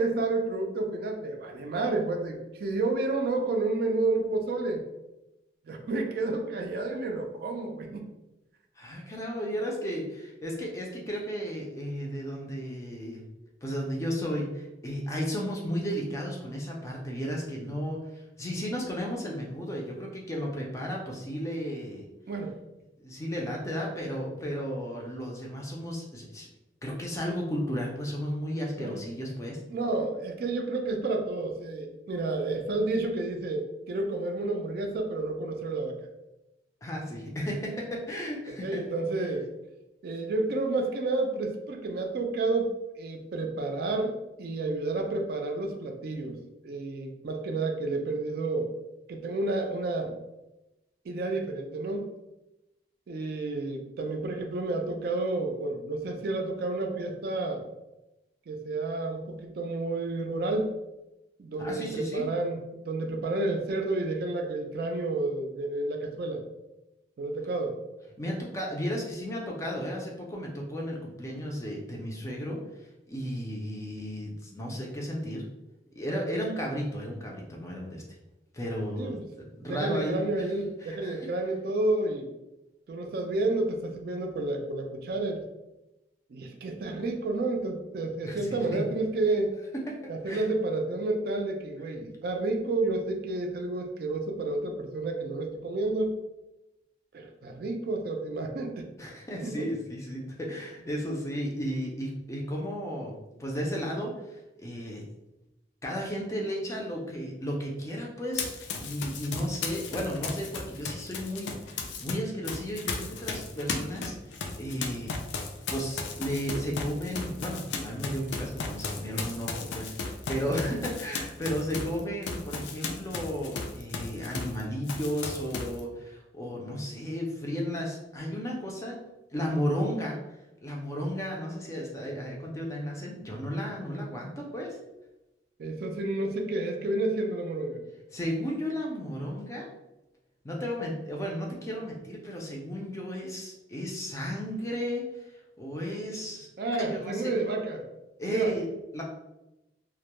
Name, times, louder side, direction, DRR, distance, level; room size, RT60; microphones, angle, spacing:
voice 1, 0.0-4.8 5.7-8.1 22.3-22.5 28.8-29.0 29.7-36.0 38.6-39.4 40.0-46.4 46.6-48.7 49.1-50.2 51.1-52.1 53.1-57.6 58.5-60.8 61.4-62.6 62.9-66.4 67.2-67.7 79.0-79.2 79.6-82.3 82.9-85.4 86.3-89.5 90.1-96.2 97.1-98.9 99.4-99.7 135.6-137.8 146.6-147.8 148.2-148.5, right 2 dB, 60° right, 3 dB, 0.3 m, -30 dB
voice 2, 8.8-13.2 13.6-22.0 23.0-26.5 26.8-29.6 36.8-38.9 61.6-62.3 68.2-72.6 73.1-75.5 76.0-78.0 78.5-80.2 80.8-81.3 88.2-88.8 89.7-90.4 99.0-105.0 105.8-115.4 115.7-129.0 129.3-130.2 130.6-134.8 138.1-139.7 140.4-146.5 146.8-147.3 148.2-148.7 148.9-149.0, equal, 15° left, -1 dB, 0.4 m, -34 dB
Run, 108.3-112.1 112.5-124.6 124.9-125.8, left 4 dB, 85° left, 0.4 m, -35 dB
2.2 x 2.1 x 2.9 m, 0.96 s
head